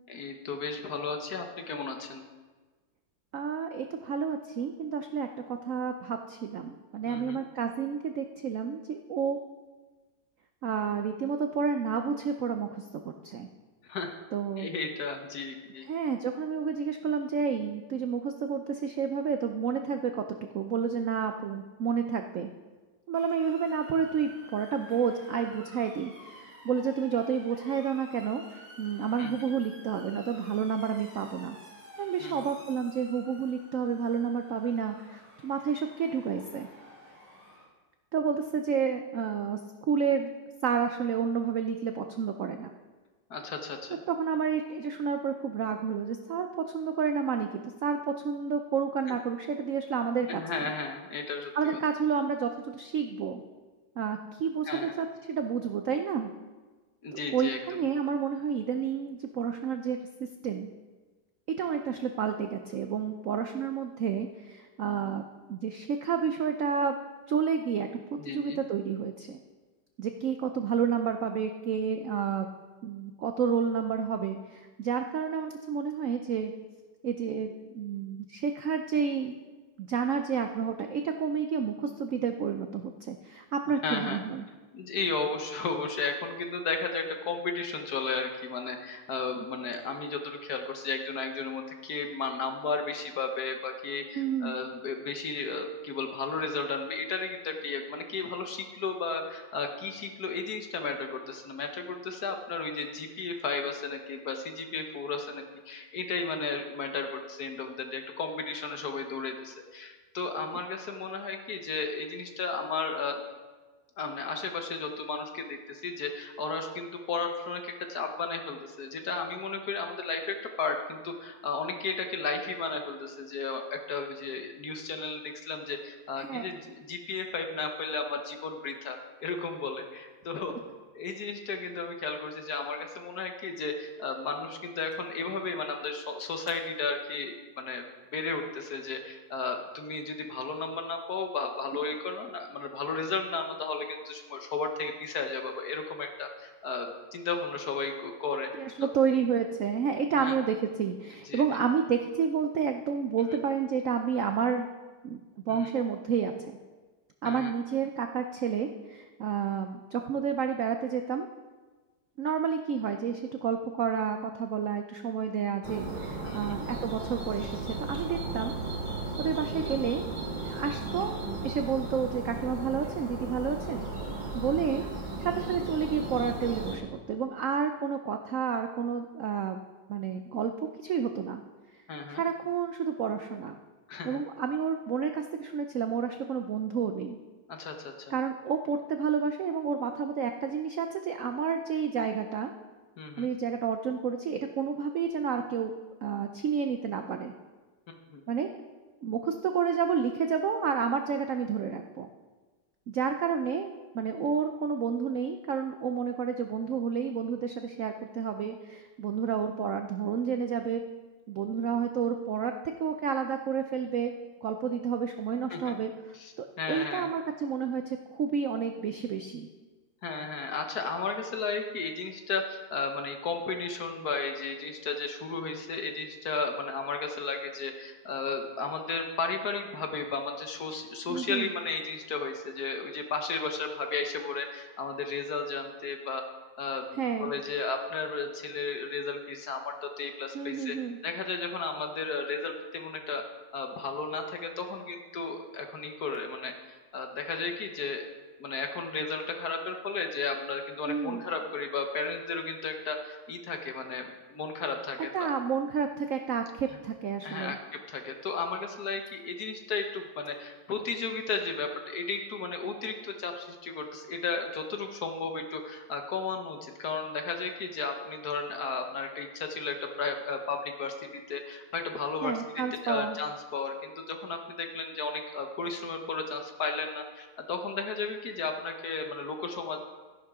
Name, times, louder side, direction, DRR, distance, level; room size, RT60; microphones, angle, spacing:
voice 1, 0.1-2.2 7.0-7.4 13.9-14.1 14.6-15.9 29.2-29.4 32.2-32.5 43.3-44.0 50.3-51.8 54.7-54.9 57.0-57.8 68.2-68.6 83.8-84.2 84.7-113.2 114.0-130.6 130.9-148.9 150.2-150.3 151.3-151.4 155.5-155.7 157.2-157.5 166.2-166.6 181.9-182.2 183.9-184.2 187.5-188.1 193.0-193.3 198.1-198.2 215.5-215.7 216.1-217.1 220.0-236.2 236.6-240.8 241.0-243.2 243.5-248.1 248.4-255.3 257.2-257.6 257.9-279.8, left 4 dB, 60° left, 5 dB, 1.4 m, -34 dB
voice 2, 3.3-9.4 10.6-13.5 14.3-14.7 15.8-20.2 20.5-22.5 23.1-28.4 28.8-31.6 32.0-36.7 38.1-39.6 39.9-40.3 40.6-42.7 44.1-46.5 46.7-50.7 51.5-53.4 54.0-56.3 57.1-60.7 61.6-67.0 67.3-67.9 68.3-69.4 70.0-72.5 72.8-76.5 77.0-79.3 79.8-84.4 89.3-89.5 94.2-94.6 126.2-126.5 148.6-154.7 155.0-155.2 155.5-156.6 157.2-161.3 162.2-168.5 169.2-170.1 170.4-173.9 174.3-174.8 175.2-179.6 179.9-180.5 180.8-181.4 182.1-183.6 184.0-187.2 188.1-192.5 193.2-195.7 196.0-197.3 198.3-198.5 199.0-202.1 202.9-210.8 211.3-214.1 214.4-215.9 216.4-219.5 231.1-231.5 237.0-237.3 240.3-241.0 250.9-251.2 255.1-257.6 272.2-273.2, right 7 dB, 75° right, 6 dB, 0.7 m, -30 dB
Motor vehicle (road) / Siren, 23.1-37.6, equal, 10° left, 4.4 m, -51 dB
sound 1, 165.6-176.8, right 2 dB, 30° right, 1.2 m, -35 dB
13.0 x 10.5 x 3.6 m, 1.3 s
omnidirectional pair, 2.0 m